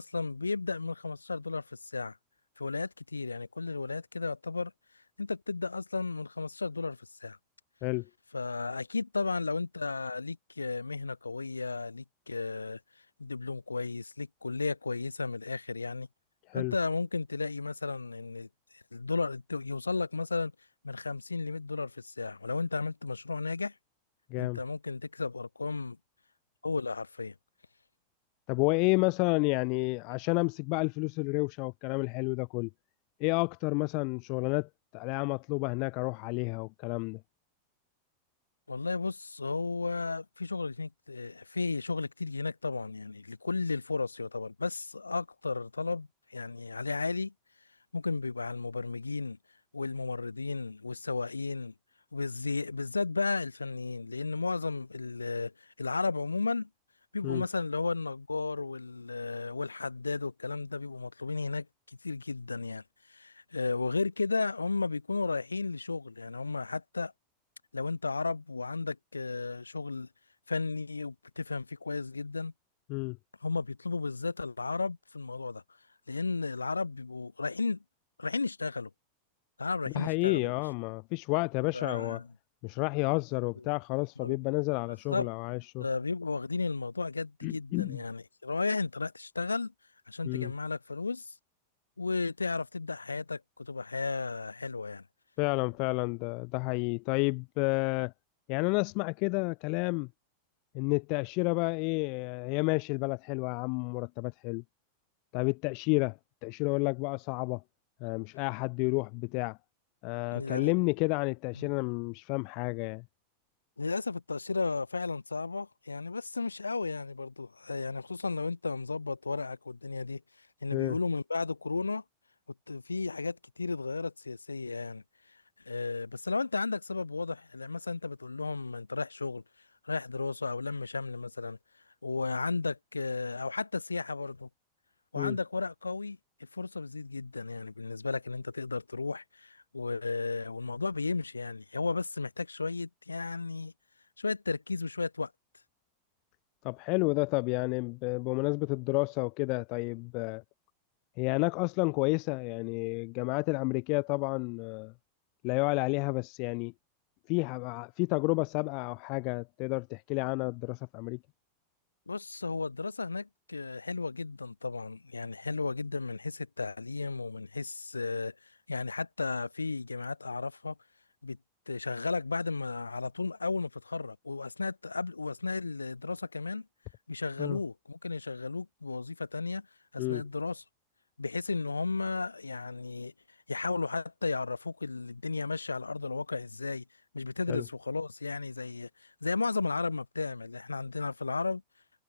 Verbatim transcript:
اصلا بيبدأ من خمستاشر دولار في الساعة في ولايات كتير، يعني كل الولايات كده يعتبر انت بتبدأ اصلا من خمستاشر دولار في الساعة. حلو. فاكيد طبعا لو انت ليك مهنة قوية، ليك دبلوم كويس، ليك كلية كويسة من الاخر يعني، فانت حلو. ممكن تلاقي مثلا ان الدولار يوصل لك مثلا من خمسين ل مية دولار في الساعة، ولو انت عملت مشروع ناجح انت جامد. ممكن تكسب ارقام اولى حرفيا. طب هو ايه مثلا يعني عشان امسك بقى الفلوس الروشه والكلام الحلو ده كله، ايه اكتر مثلا شغلانات عليها مطلوبه هناك اروح عليها والكلام ده؟ والله بص، هو في شغل هناك، في شغل كتير هناك طبعا يعني لكل الفرص يعتبر، بس اكتر طلب يعني عليه عالي ممكن بيبقى على المبرمجين والممرضين والسواقين، وبالزي- بالذات بقى الفنيين، لان معظم ال- العرب عموما بيبقوا امم. مثلا اللي هو النجار وال- والحداد والكلام ده بيبقوا مطلوبين هناك كتير جدا يعني. آه، وغير كده هم بيكونوا رايحين لشغل، يعني هم حتى لو انت عرب وعندك آه، شغل فني وبتفهم فيه كويس جدا، امم. هما بيطلبوا بالذات العرب في الموضوع ده، لان العرب بيبقوا رايحين رايحين يشتغلوا. العرب ده رايحين حقيقي، يشتغلوا اه، مش ما فيش وقت يا باشا، هو ف- مش راح يهزر وبتاع خلاص، فبيبقى نازل على شغل بالظبط. او عايز شغل. ده بيبقوا واخدين الموضوع جد جدا، يعني رايح انت رايح تشتغل عشان امم. تجمع لك فلوس وتعرف تبدأ حياتك وتبقى حياة حلوة يعني. فعلا فعلا، ده ده حقيقي. طيب آه، يعني انا اسمع كده كلام ان التأشيرة بقى ايه، هي ماشي البلد حلوة يا عم، مرتبات حلو. طيب التأشيرة التأشيرة يقول لك بقى صعبة، آه، مش اي حد يروح بتاع. آه، للأ- كلمني كده عن التأشيرة، انا مش فاهم حاجة يعني. للأسف التأشيرة فعلا صعبة يعني، بس مش قوي يعني برضو، يعني خصوصا لو انت مظبط ورقك والدنيا دي، لأن إيه. بيقولوا من بعد كورونا كنت في حاجات كتير اتغيرت سياسية يعني. آه، بس لو انت عندك سبب واضح، يعني مثلا انت بتقول لهم انت رايح شغل، رايح دراسة او لم شمل مثلا، وعندك آه، او حتى سياحة برضو، مم. وعندك ورق قوي، الفرصة بتزيد جدا يعني بالنسبة لك ان انت تقدر تروح و- والموضوع بيمشي يعني. هو بس محتاج شوية يعني شوية تركيز وشوية وقت. طب حلو ده. طب يعني ب- بمناسبة الدراسة وكده، طيب آه، هي هناك أصلا كويسة يعني؟ الجامعات الأمريكية طبعا آه، لا يعلى عليها، بس يعني في ح- في تجربة سابقة أو حاجة تقدر تحكي لي عنها الدراسة في أمريكا؟ بص، هو الدراسة هناك حلوة جدا طبعا، يعني حلوة جدا من حيث التعليم ومن حيث يعني حتى في جامعات أعرفها بتشغلك بعد ما على طول أول ما تتخرج، وأثناء قبل وأثناء الدراسة كمان مم. بيشغلوك، ممكن يشغلوك بوظيفة تانية أثناء مم. الدراسة، بحيث إن هم يعني يحاولوا حتى يعرفوك الدنيا ماشية على أرض الواقع إزاي، مش حلو. بتدرس وخلاص يعني زي زي معظم العرب ما بتعمل. احنا عندنا في العرب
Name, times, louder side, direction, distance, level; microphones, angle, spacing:
voice 1, 0.0-2.2 2.6-4.7 5.2-7.4 8.3-12.8 13.2-16.1 16.5-18.5 18.7-20.5 20.8-23.7 24.4-26.0 26.6-27.3 38.7-47.3 47.9-49.4 49.7-51.7 52.1-56.7 57.1-62.8 63.1-67.1 67.7-70.1 70.5-72.5 73.4-75.6 76.1-77.8 78.2-78.9 79.6-80.5 81.7-82.2 84.2-84.4 85.1-85.3 85.8-89.7 90.1-91.3 92.0-95.0 110.3-110.7 111.5-111.7 113.8-120.2 120.6-122.0 122.7-125.0 125.6-129.4 129.8-131.6 132.0-134.5 135.1-136.2 136.5-143.7 144.2-145.3 162.1-168.3 168.7-170.7 171.2-171.4 171.7-176.7 177.1-179.7 179.9-180.6 181.2-183.1 183.5-186.8 187.1-191.6, left 3 dB, 80° left, 4.8 m, -34 dB
voice 2, 28.5-32.7 33.2-37.2 57.2-57.4 72.9-73.2 79.9-82.2 82.6-85.8 87.4-88.0 90.2-90.5 95.4-98.1 98.5-100.1 100.7-104.6 105.3-107.6 108.0-109.6 110.0-113.0 120.7-121.0 135.2-135.4 146.6-150.4 151.2-154.9 155.4-156.7 157.3-161.2 177.4-177.6 180.0-180.2 187.5-187.6, left 34 dB, 45° left, 1.4 m, -30 dB
figure-of-eight pair, 90°, 0 cm